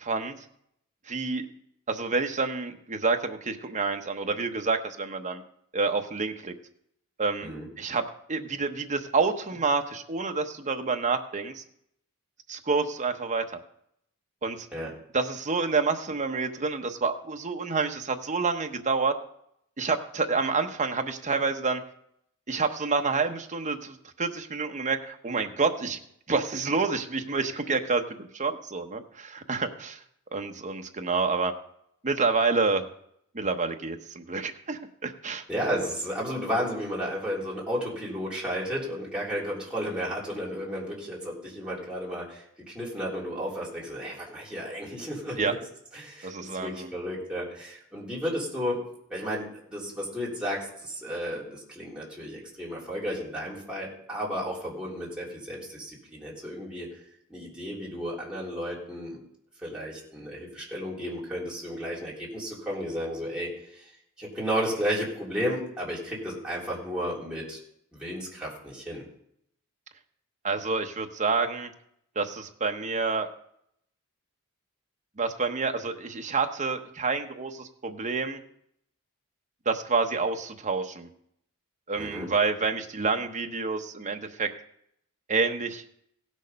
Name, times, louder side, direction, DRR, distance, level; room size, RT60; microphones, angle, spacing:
voice 1, 0.0-0.4 1.1-1.4 1.9-5.4 5.7-6.5 7.2-7.5 7.8-11.6 12.5-13.6 14.4-14.6 15.1-19.1 19.8-21.8 22.5-26.0 26.3-30.0 30.3-31.5 32.0-32.8 33.3-35.4 45.4-45.5 46.2-46.9 70.4-71.7 72.2-73.3 75.2-78.4 79.7-81.1 81.9-84.5 85.3-85.8, right 4 dB, 35° right, 5 dB, 0.9 m, -28 dB
voice 2, 35.5-45.6 45.9-48.8 49.1-56.9 57.3-59.2 59.6-63.8 64.2-67.6 67.9-69.0 82.0-82.3, equal, 5° right, -6 dB, 3.7 m, -33 dB
16.5 x 6.4 x 5.2 m, 0.71 s
head